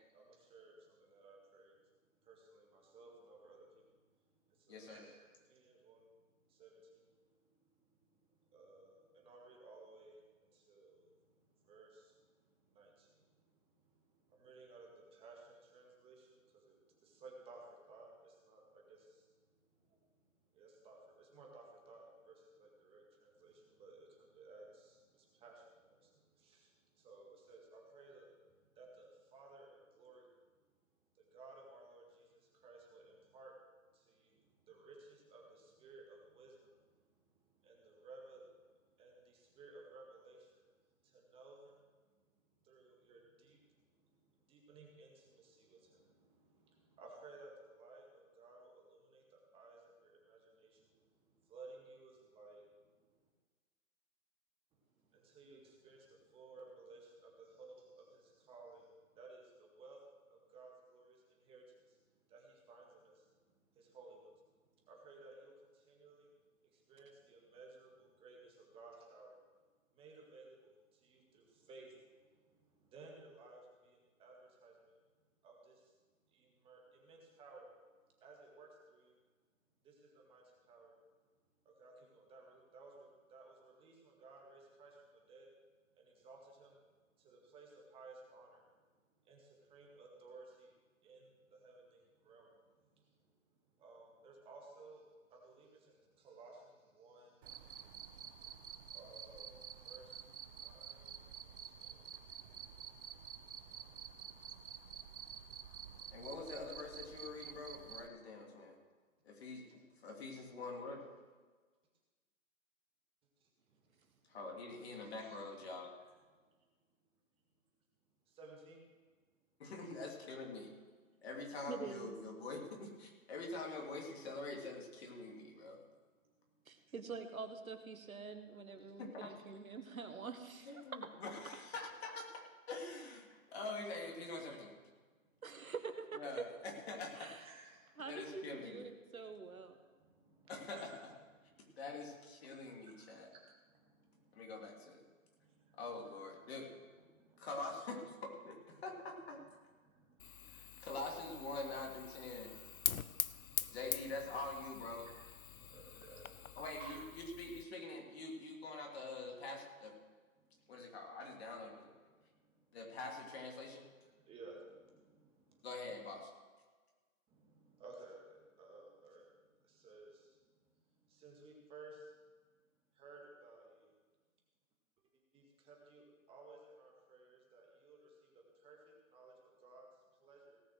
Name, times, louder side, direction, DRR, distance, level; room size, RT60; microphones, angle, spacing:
voice 1, 0.1-33.6 33.9-53.3 54.7-66.3 66.6-69.4 69.9-76.0 76.3-77.7 78.0-79.2 79.8-81.0 81.6-85.5 85.9-102.2 109.2-109.3 109.7-109.8 113.4-115.5 116.0-117.0 118.3-119.2 121.1-121.2 125.7-125.9 126.2-127.0 128.8-129.0 129.4-129.6 130.1-130.5 135.1-135.4 137.3-138.4 139.3-142.1 142.4-144.7 145.1-145.8 146.3-146.7 147.0-147.5 149.4-149.5 149.8-150.9 151.7-151.8 152.3-153.8 154.9-155.2 155.5-157.0 158.2-158.3 158.9-159.0 159.3-159.6 160.4-161.0 162.0-162.9 164.0-165.6 167.3-172.2 172.9-173.9 175.3-180.6, right 3 dB, 15° right, -1 dB, 2.0 m, -60 dB
voice 2, 4.7-5.1 106.1-108.8 109.2-111.0 114.3-115.9 119.6-120.7 121.2-125.8 129.0-129.3 130.6-134.8 136.1-137.3 138.0-138.9 140.5-140.9 141.8-143.3 144.3-145.0 145.8-146.7 147.4-149.4 150.5-152.5 153.7-155.1 156.6-159.9 160.7-161.9 162.7-163.9 165.6-166.3, left 3 dB, 50° left, 1 dB, 3.0 m, -45 dB
Cricket, 97.4-108.1, right 8 dB, 40° right, 0.7 m, -51 dB
voice 3, 121.6-122.1 126.7-130.8 135.4-136.2 137.1-137.5 138.0-139.8, right 5 dB, 80° right, 7 dB, 1.6 m, -46 dB
Fire, 150.2-157.6, left 8 dB, 80° left, 0.7 m, -44 dB
17.5 x 6.3 x 6.4 m, 1.4 s
figure-of-eight pair, 140°, 41 cm